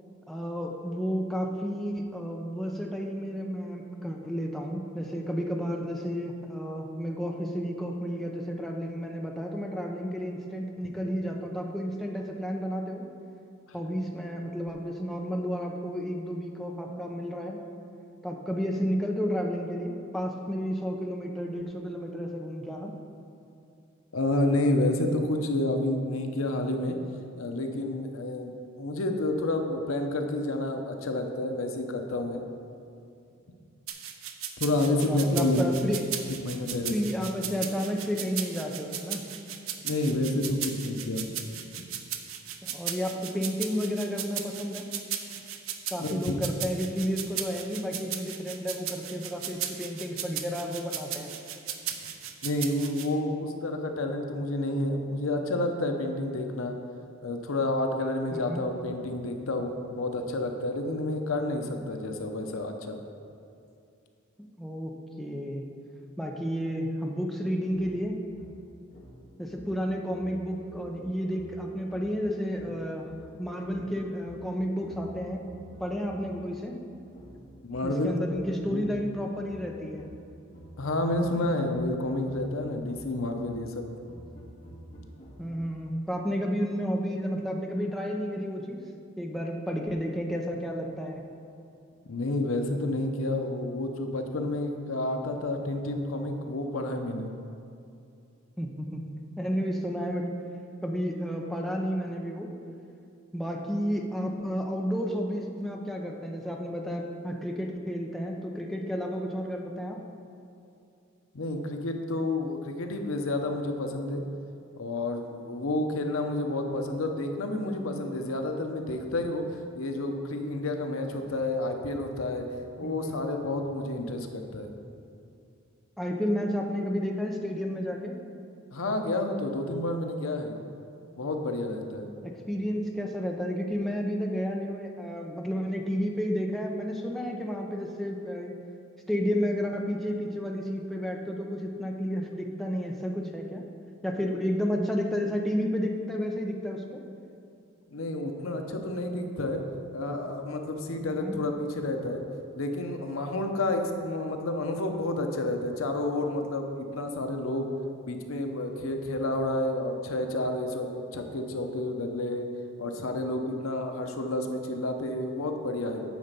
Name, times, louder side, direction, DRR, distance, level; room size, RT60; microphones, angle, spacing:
voice 1, 0.3-13.0 13.7-17.6 18.2-22.9 34.8-36.0 36.9-39.2 42.6-44.8 45.9-51.3 58.3-58.7 64.6-65.6 66.2-68.2 69.4-73.1 73.4-75.4 75.8-76.8 77.8-80.0 85.4-88.8 89.2-91.2 98.6-99.1 99.4-100.3 100.8-102.5 103.3-110.0 122.8-123.3 126.0-128.2 132.2-138.5 139.1-143.6 144.0-147.0 151.1-151.4, equal, ahead, 0 dB, 0.6 m, -31 dB
voice 2, 24.1-27.0 27.4-32.4 34.6-35.8 36.3-37.0 39.8-41.3 46.0-46.5 52.4-56.8 57.2-63.0 77.6-78.4 78.7-78.8 80.8-83.9 92.0-97.3 111.3-114.2 114.8-119.4 119.8-124.7 128.7-130.6 131.2-132.1 147.9-149.6 149.9-152.2 152.5-157.7 158.0-162.5 162.8-166.0, left 2 dB, 85° left, 5 dB, 0.8 m, -30 dB
sound 1, 33.9-53.1, right 9 dB, 85° right, 0.6 m, -36 dB
sound 2, 67.7-76.5 77.1-85.8, equal, 45° left, 1.6 m, -50 dB
9.3 x 4.1 x 6.7 m, 2.5 s
head